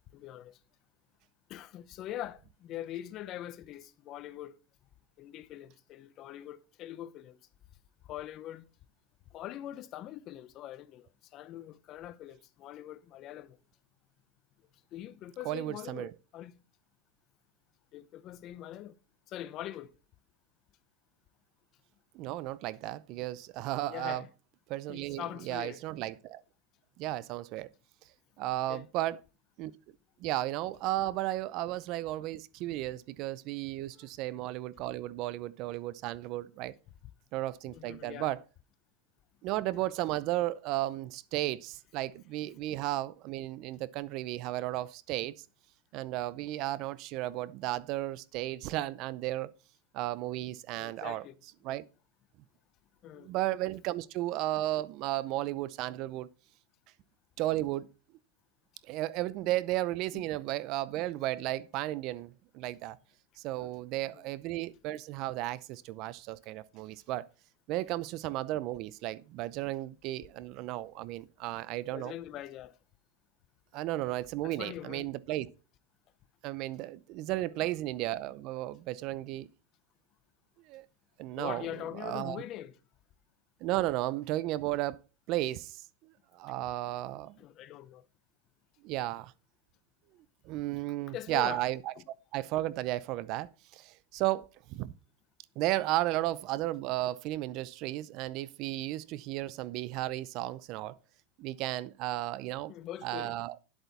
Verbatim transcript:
To be honest. So yeah, there are regional diversities. Bollywood, Hindi films, Tel- Tollywood, Telugu films, Hollywood. Hollywood is Tamil films. Oh, I didn't know. Sandalwood, Kannada films, Mollywood, Malayalam films. Do you prefer saying Hollywood Tamil. Mollywood? Or do you prefer saying Malayalam? Sorry, Mollywood. No, not like that because uh, uh, Yeah, it personally, sounds yeah, it's weird. not like that. Yeah, it sounds weird. Uh, Okay. but mm, yeah, you know, uh, but I I was like always curious because we used to say Mollywood, Collywood, Bollywood, Tollywood, Sandalwood, right? A lot of things like Mhm, that. yeah. But not about some other um, states like we we have. I mean, in the country we have a lot of states, and uh, we are not sure about the other states and, and their uh, movies and our Exactly. right. Hmm. But when it comes to uh, uh, Mollywood, Sandalwood, Tollywood, e- everything they, they are releasing in a wi- uh, worldwide like pan-Indian like that. So they every person have the access to watch those kind of movies. But when it comes to some other movies like Bajrangi, uh, no, I mean uh, I don't know. Bajrangi Bhaijaan. Uh, no, no, no, it's a movie That's what name. you I mean mean. the place. I mean, the, is there a place in India? Uh, Bajrangi? What you're No. talking about the Uh, movie name? no, no, no. I'm talking about a place. Uh, No, I don't know. yeah. Mm, Just move yeah, on. I, I I forgot that. Yeah, I forgot that. So there are a lot of other uh, film industries, and if we used to hear some Bihari songs and all, we can, uh, you know, Hmm, Bhojpuri. uh,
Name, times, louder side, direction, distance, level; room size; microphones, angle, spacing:
voice 1, 0.1-0.6 1.5-4.6 5.2-7.4 8.0-8.7 9.3-13.6 14.9-16.6 17.9-19.0 19.3-19.9 23.9-24.3 24.9-25.8 28.7-28.9 33.9-34.1 37.7-38.3 50.7-51.4 53.0-53.3 60.1-60.3 63.6-63.7 64.1-64.2 71.9-72.8 74.4-75.1 77.4-77.5 81.4-82.8 87.4-88.1 91.1-91.6 92.0-92.1 102.7-103.4, left 12 dB, 40° left, 0.8 m, -43 dB
voice 2, 15.4-16.1 22.1-24.2 24.7-26.4 27.0-27.7 28.4-29.2 29.6-29.7 30.2-36.7 37.3-38.4 39.4-45.3 45.9-49.5 49.9-51.2 51.6-51.8 53.1-56.3 57.4-57.9 58.8-63.0 63.4-67.3 67.7-72.1 73.7-75.5 76.4-79.5 80.7-80.9 81.2-81.7 82.0-82.4 83.6-85.0 85.3-85.8 86.3-87.4 88.8-89.3 90.4-91.9 92.3-94.9 95.6-101.0 101.4-102.7 103.0-103.6, right 16 dB, 50° right, 0.6 m, -34 dB
10.5 x 8.1 x 4.1 m
supercardioid pair, 125°, 0 cm